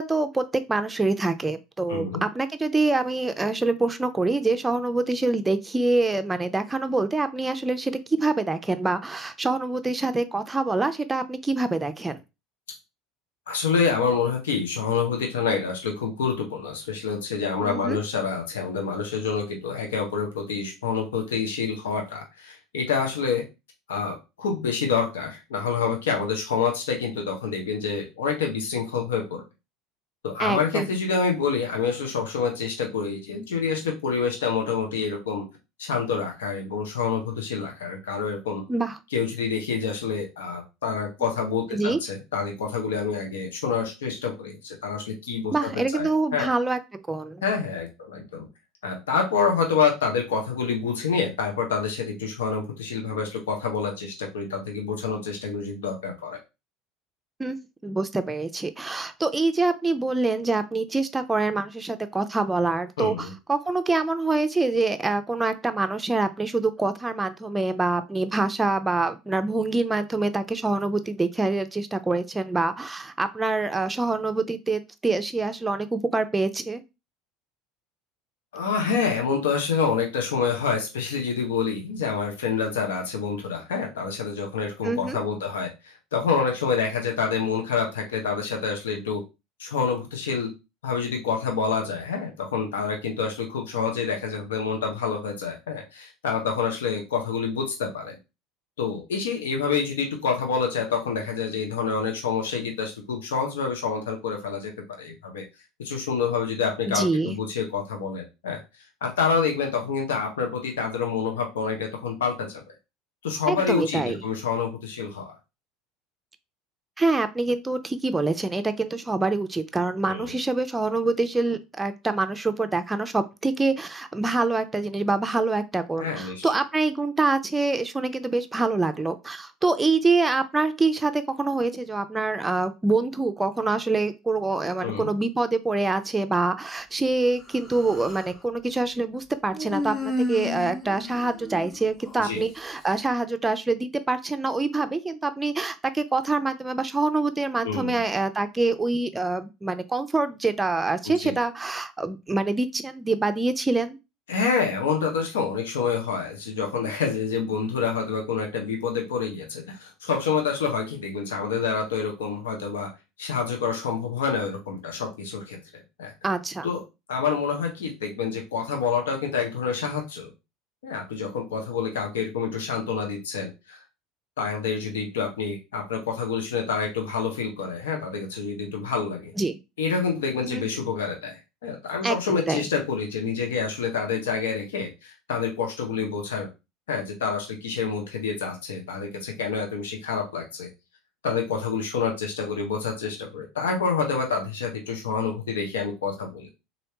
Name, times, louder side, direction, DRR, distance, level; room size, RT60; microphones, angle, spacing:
voice 1, 0.0-12.2 17.6-18.0 30.4-30.8 38.7-39.0 41.7-42.0 45.5-47.4 57.4-76.8 84.8-85.2 106.8-107.4 113.5-114.2 117.0-154.0 166.2-166.7 179.4-179.6 180.4-180.6 182.0-182.6, right 3 dB, 15° right, 9 dB, 0.5 m, -25 dB
voice 2, 1.9-2.2 13.5-23.4 23.9-29.4 30.2-35.4 35.8-38.6 39.1-46.5 47.4-48.5 48.8-56.4 63.0-63.3 78.5-85.7 86.1-89.2 89.6-90.5 90.8-98.2 98.8-105.4 105.8-108.6 109.0-112.6 113.2-115.3 120.0-120.3 126.0-126.5 134.8-135.1 142.2-142.4 147.6-148.0 151.2-151.3 154.3-162.9 163.2-165.6 166.0-166.1 166.6-166.8 167.1-170.3 170.8-173.8 174.4-179.3 179.8-186.5 186.9-190.7 191.2-196.5, left 6 dB, 85° left, 3 dB, 0.8 m, -27 dB
Human voice, 137.4-138.4 139.5-142.3, left 2 dB, 20° left, 0.9 m, -32 dB
3.2 x 2.6 x 2.8 m, 0.25 s
hypercardioid pair, 80°, 0 cm